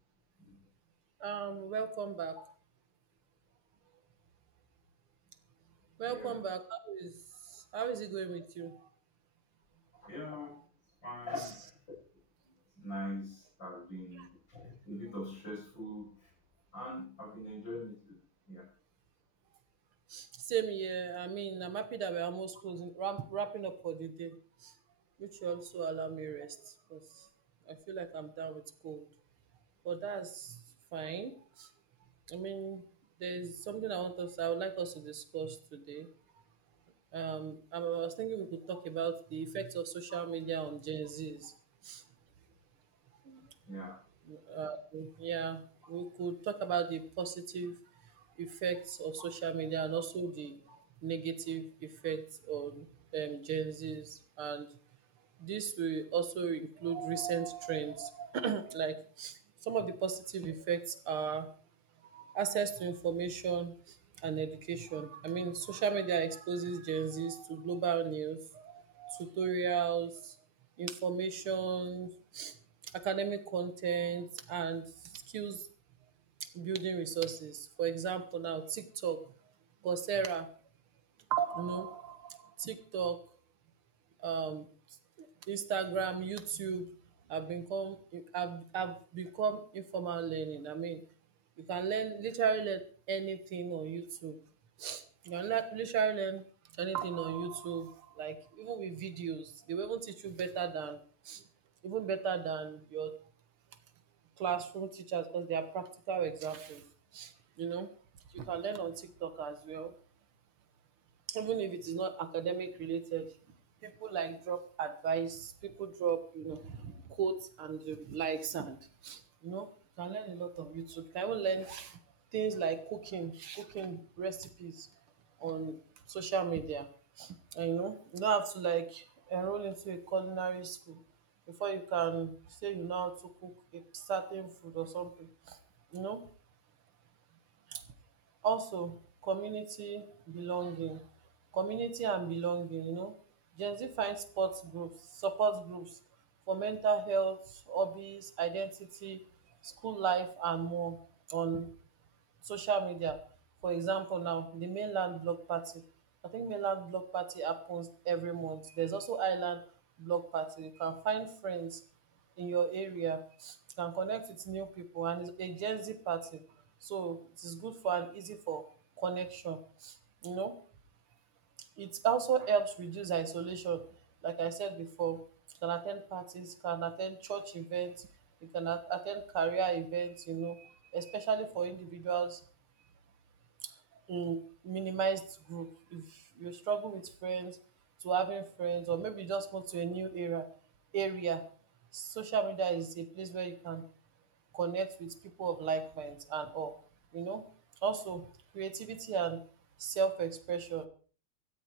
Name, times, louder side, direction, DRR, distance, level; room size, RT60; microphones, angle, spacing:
voice 1, 1.2-2.4 6.0-7.2 7.5-8.8 14.2-14.3 20.1-24.4 24.6-24.7 25.2-27.3 27.7-29.1 29.9-30.6 30.9-31.7 32.3-32.8 33.2-36.1 37.1-41.5 41.8-42.0 43.3-43.4 44.3-47.7 48.4-50.6 51.0-52.9 53.1-54.7 55.4-61.5 62.1-70.3 70.8-72.5 72.9-75.7 76.4-79.2 79.8-80.5 81.3-83.2 84.2-84.7 85.2-86.9 87.3-91.0 91.6-94.4 94.8-96.4 96.8-101.0 101.3-101.4 101.8-103.1 104.4-106.8 107.1-107.3 107.6-107.9 108.3-109.9 111.3-113.3 113.8-118.8 119.0-119.7 120.0-122.0 122.3-124.9 125.4-125.8 126.1-126.9 127.2-131.0 131.5-133.1 133.4-135.6 135.9-136.2 137.7-137.8 138.4-141.0 141.5-143.1 143.6-145.9 146.5-148.7 149.0-149.2 149.6-151.0 151.3-151.7 152.5-153.2 153.6-155.8 156.2-159.6 160.0-161.8 162.4-166.4 166.8-168.6 169.0-169.9 170.2-170.5 171.8-173.8 174.2-175.2 175.6-178.1 178.4-182.4 183.6-183.7 184.1-185.2 185.5-187.6 188.0-190.5 190.9-191.4 191.9-193.8 194.5-196.7 197.1-197.4 197.8-198.3 198.5-199.4 199.8-200.9, right 7 dB, 80° right, 11 dB, 2.4 m, -35 dB
voice 2, 6.1-6.4 10.0-10.5 11.0-11.7 12.8-16.3 16.7-18.2 18.5-18.6 43.7-44.0 50.7-50.8, left 1 dB, 55° left, -8 dB, 8.5 m, -43 dB
16.5 x 14.0 x 4.7 m, 0.40 s
omnidirectional pair, 2.3 m